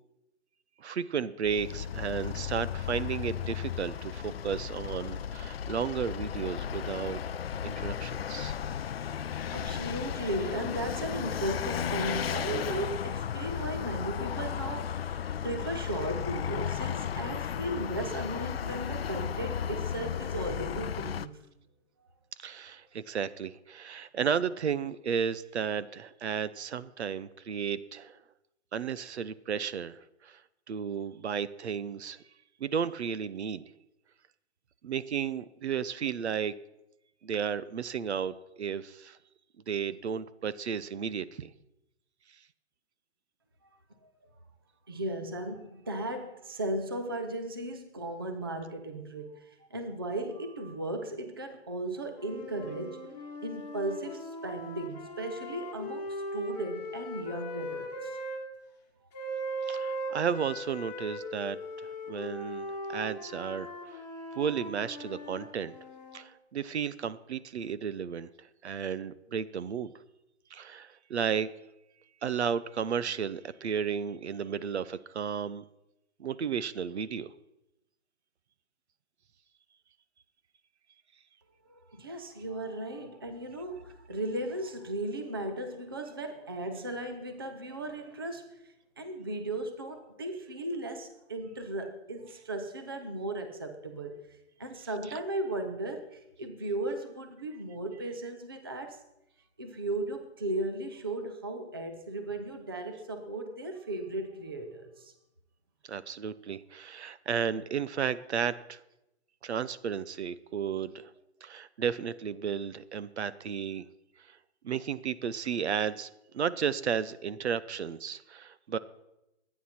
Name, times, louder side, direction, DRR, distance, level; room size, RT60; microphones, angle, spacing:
voice 1, 0.8-7.2 7.6-8.6 22.4-28.2 28.7-30.4 30.7-32.2 32.6-33.7 34.8-36.5 37.2-39.2 39.7-41.5 59.7-64.0 64.3-65.7 66.1-68.3 68.6-69.9 70.5-71.5 72.2-75.6 76.2-77.3 105.9-108.8 109.4-111.1 111.4-113.9 114.3-114.4 114.6-118.8, right 7 dB, 65° right, 16 dB, 0.8 m, -33 dB
Vehicle, 1.4-21.3, left 8 dB, 55° left, 0.5 m, -34 dB
voice 2, 9.5-21.4 44.0-44.1 44.9-58.2 60.0-60.1 81.6-88.6 89.0-94.2 94.6-99.0 99.6-105.1, right 1 dB, 20° right, 7 dB, 0.5 m, -36 dB
sound 1, 52.1-58.4 59.1-66.2, equal, 10° left, 1.6 m, -39 dB
22.5 x 9.5 x 4.3 m, 0.91 s
hypercardioid pair, 180°, 35 cm